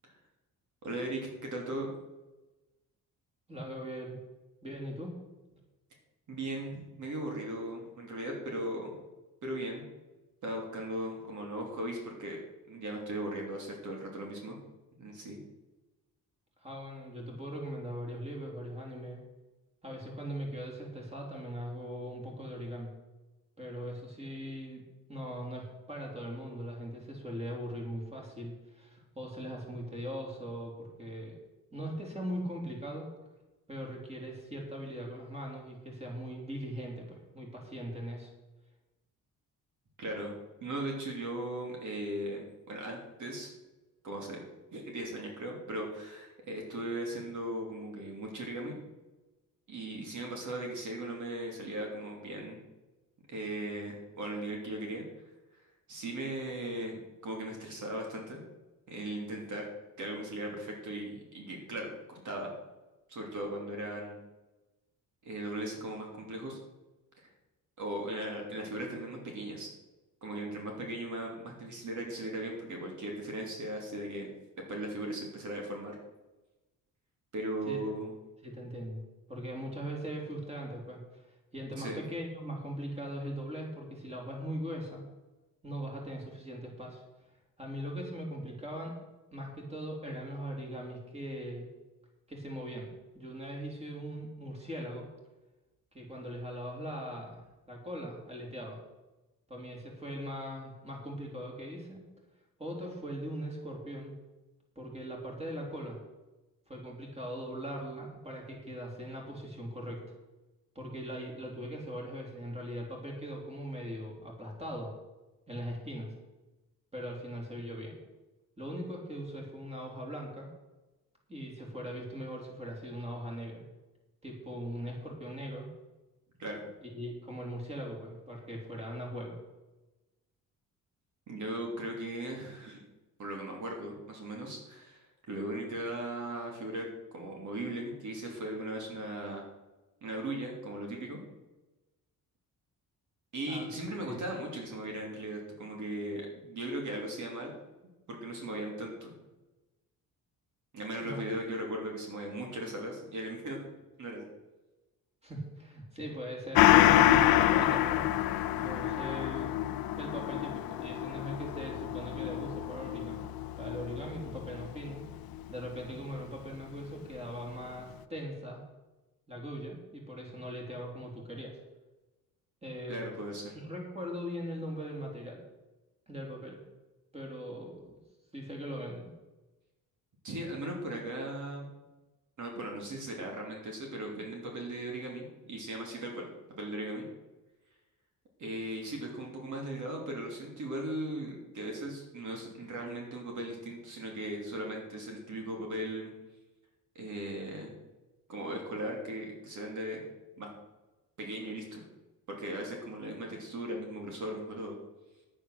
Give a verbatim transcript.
Hola Eric, ¿qué tal todo? Hola Gabriel, bien, ¿y tú? Bien, medio aburrido en realidad, pero, pero bien. Estaba buscando como nuevos hobbies porque ya me estoy aburriendo de hacer todo el rato lo mismo. Mm, Sí. Ah, bueno, yo te puedo recomendar varios libros, varios animes. A veces cuando me quedo desestresado también hago un poco de origami, pero eso sí, no, no es para todo el mundo. La gente se suele aburrir muy fácil o se les hace muy tedioso porque no es que sea muy complicado, pero requiere cierta habilidad con las manos y que seas muy diligente, pues, muy paciente en eso. Claro. No, de hecho yo, eh, bueno, antes, como hace diez años creo, pero eh, estuve haciendo como que mucho origami y sí me pasaba de que si algo no me salía como bien, eh, o al nivel que yo quería, sí me, como que me estresaba bastante el intentar que algo me saliera perfecto y, y que, claro, costaba, sobre todo cuando eran eh, dobleces como más complejos o en, la- en las figuras también más pequeñas. Como que entre más pequeño, más, más difícil era que saliera bien porque cualquier diferencia hace de que después la figura se empezara a deformar. Sí, Pero, sí te entiendo. Porque muchas veces es frustrante, pues. Y entre más sí, pequeño, más complicado es el doblez, porque si la hoja es muy gruesa, no vas a tener suficiente espacio. A mí lo que se me complicaban, más que todo, eran los origamis que, que se movían. Yo una vez hice un murciélago que cuando le jalabas la, la cola, aleteaba. Para mí ese fue el más, más complicado que hice. Otro fue el de un escorpión, porque la parte de la cola fue complicado doblarla para que quedase en la posición correcta, porque la, la tuve que hacer varias veces. En realidad el papel quedó como medio aplastado en las esquinas, pero al final se vio bien. Lo único es que usé fue una hoja blanca y se fuera visto mejor si fuera sido una hoja negra, tipo un escorpión negro claro. y como el murciélago, pues, para que fueran a juego. Yo creo que, por lo que me acuerdo, más o menos, la única figura como movible que hice fue alguna vez una, una grulla, como lo típico. Y Ah, siempre me sí. costaba mucho que se movieran en realidad. Como que yo creo que algo hacía mal porque no se movían tanto. Al menos en los videos yo recuerdo que se mueven mucho las alas y en el mío no era así. Sí, puede ser, pero bueno, yo usé el papel típico y ese no es el que se supone que debo usar para origami. Para el origami es un papel más fino. De repente, como era un papel más grueso, quedaba más tensa la grulla y por eso no leteaba como tú querías. Claro, Eh, puede ser. no recuerdo bien el nombre del material, del papel, pero sí sé que lo venden. Sí, al menos por acá, no, bueno, no sé si será realmente ese, pero venden papel de origami y se llama así tal cual, papel de origami. Eh, y sí, pues es como un poco más delgado, pero lo siento igual que a veces no es realmente un papel distinto, sino que solamente es el típico papel eh, como escolar que, que se vende más pequeño y listo. Porque a veces como la misma textura, mismo grosor, mismo todo.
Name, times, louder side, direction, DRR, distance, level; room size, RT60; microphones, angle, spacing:
voice 1, 0.8-1.9 6.3-8.9 9.4-9.9 10.4-12.4 12.7-14.6 15.0-15.4 40.0-40.3 40.6-43.5 44.0-44.4 44.7-48.7 49.7-52.6 53.3-55.0 55.9-58.4 58.9-59.7 60.0-62.5 63.1-64.2 65.2-66.6 67.2-67.3 67.8-69.7 70.2-74.3 74.7-76.0 77.3-78.1 81.8-82.0 126.4-126.6 131.3-132.8 133.2-136.9 137.1-139.4 140.0-141.2 143.3-147.5 148.1-149.2 150.7-153.7 154.0-154.3 172.9-173.5 180.2-181.7 182.4-186.3 186.6-187.0 188.4-196.1 196.9-197.7 198.3-200.1 200.4-200.5 201.2-201.8 202.3-204.7, right 1 dB, 55° right, 0 dB, 3.1 m, -38 dB
voice 2, 3.5-4.2 4.6-5.2 16.6-19.2 19.8-22.9 23.6-24.8 25.1-31.4 31.7-33.1 33.7-38.3 77.6-77.8 78.4-79.0 79.3-81.2 81.5-85.0 85.6-87.0 87.6-89.0 89.3-91.7 92.3-95.0 95.9-98.8 99.5-102.0 102.6-104.1 104.8-106.0 106.7-110.0 110.8-114.9 115.5-116.1 116.9-118.0 118.6-120.5 121.3-123.6 124.2-125.7 126.8-129.4 143.5-143.7 144.0-144.2 151.0-151.2 155.2-158.0 158.5-159.5 160.0-163.2 163.6-165.0 165.5-168.6 169.3-171.6 172.6-173.0 173.5-175.4 176.1-176.6 177.1-178.0 178.3-179.1, equal, 20° right, 0 dB, 3.5 m, -40 dB
Gong, 156.5-165.5 165.9-166.0, left 13 dB, 85° left, 0.7 m, -27 dB
10.0 x 9.0 x 6.6 m, 1.1 s
cardioid pair, 125°, 35 cm